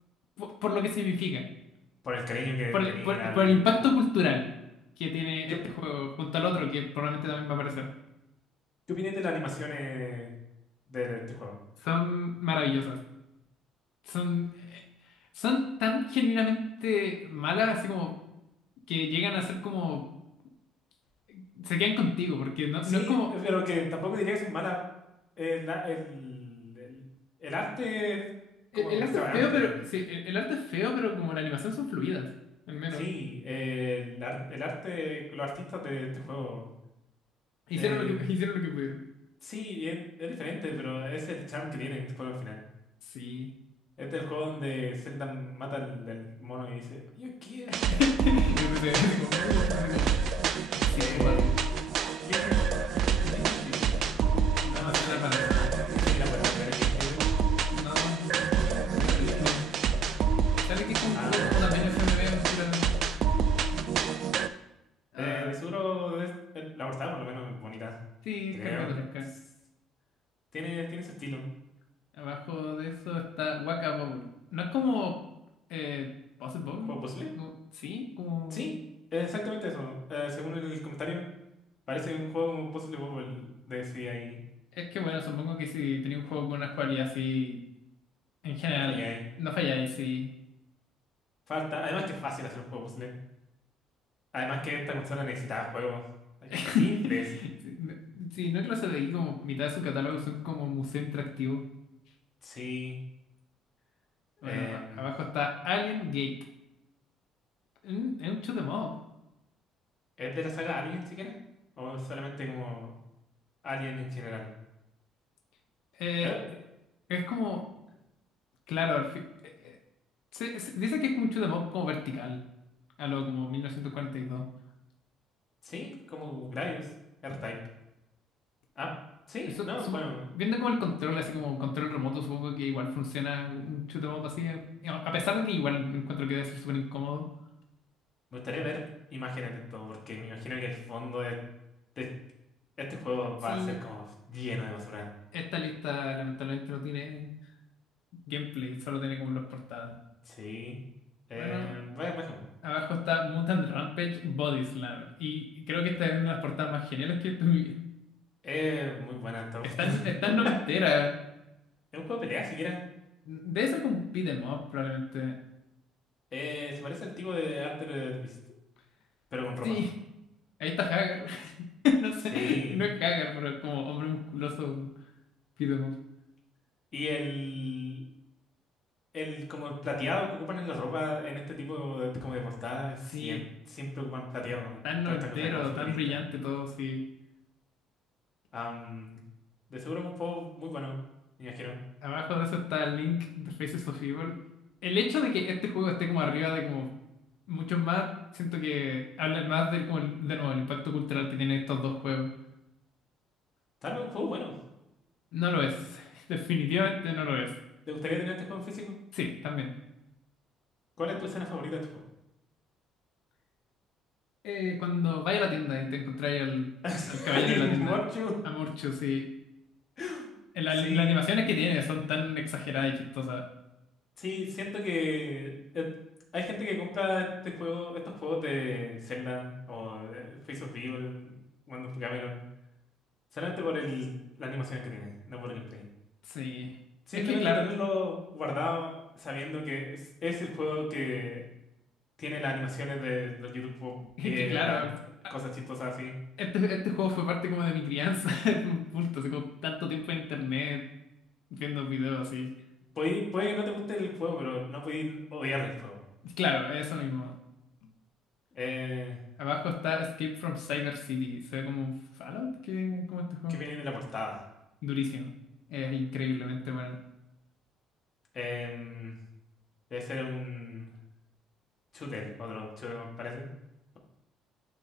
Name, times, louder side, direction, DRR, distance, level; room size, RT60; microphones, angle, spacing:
voice 1, 0.4-1.5 2.7-4.5 5.0-7.9 11.8-13.0 14.1-14.8 15.3-18.1 18.9-20.0 21.3-23.3 28.7-32.3 32.7-33.1 37.7-39.0 43.0-43.5 47.7-50.1 50.7-51.4 54.6-55.7 57.7-58.3 59.0-59.7 60.6-62.9 65.1-65.5 68.3-69.3 72.2-75.2 75.7-76.1 76.4-77.0 77.3-77.5 77.8-78.6 84.8-87.6 88.4-89.0 89.4-90.3 96.5-101.6 104.4-106.3 107.8-108.9 116.0-116.3 117.1-117.6 118.7-119.2 119.6-119.8 120.3-122.4 123.0-124.4 129.8-130.0 130.3-137.3 143.5-143.8 145.3-147.3 148.1-150.0 151.4-151.7 152.6-157.7 159.8-161.2 163.3-165.3 169.6-169.9 170.6-174.9 175.6-175.9 183.1-183.4 184.8-187.0 192.0-194.4 194.8-196.9 197.5-198.1 198.3-202.3 205.3-207.5 209.1-209.7 214.4-216.7 217.1-217.9 218.4-219.2 220.6-223.4 236.3-236.7 237.2-237.6 244.2-244.9 246.4-250.8 251.5-252.5 256.2-257.3 259.4-263.6 264.8-265.3 265.7-267.0, left 6 dB, 85° left, 2 dB, 0.7 m, -31 dB
voice 2, 2.0-3.7 5.5-5.6 8.9-10.3 10.9-11.6 22.8-24.8 25.4-27.0 27.4-28.3 28.7-29.7 32.9-36.7 37.7-38.2 39.4-42.6 44.0-48.0 51.0-51.5 52.2-52.5 52.9-54.0 54.7-55.4 55.7-57.3 61.1-61.7 65.2-66.3 66.5-67.9 68.5-69.0 70.5-71.5 76.8-77.3 78.5-78.8 79.1-81.2 81.9-84.4 88.7-89.2 91.5-93.1 94.3-96.0 96.4-96.5 96.8-97.2 102.4-103.0 104.4-105.1 110.2-111.3 111.8-112.9 113.6-114.5 116.2-116.4 125.6-126.9 127.2-127.6 128.8-128.9 129.3-130.3 138.3-138.8 139.1-141.3 142.0-142.1 142.8-145.1 150.3-150.8 151.3-152.4 158.4-160.0 160.7-160.8 161.9-162.8 166.3-168.3 169.3-169.8 172.3-172.9 176.9-178.0 179.1-183.4 183.7-184.8 185.1-186.2 188.5-189.2 189.7-191.0 191.4-191.8 203.8-204.5 207.9-208.9 211.0-212.0 216.8-218.3 220.0-220.3 220.8-221.1 224.2-225.9 226.3-231.3 231.7-232.4 233.3-235.8 237.1-241.4 242.2-243.9 244.2-244.8 245.3-246.1 252.9-256.0 258.5-259.2 263.5-264.4 268.3-269.2 269.9-270.9 271.9-273.5, left 3 dB, 35° left, -1 dB, 1.4 m, -35 dB
sound 1, 47.7-64.5, right 6 dB, 55° right, 0.3 m, -27 dB
9.9 x 4.0 x 2.7 m, 0.88 s
cardioid pair, 155°, 0 cm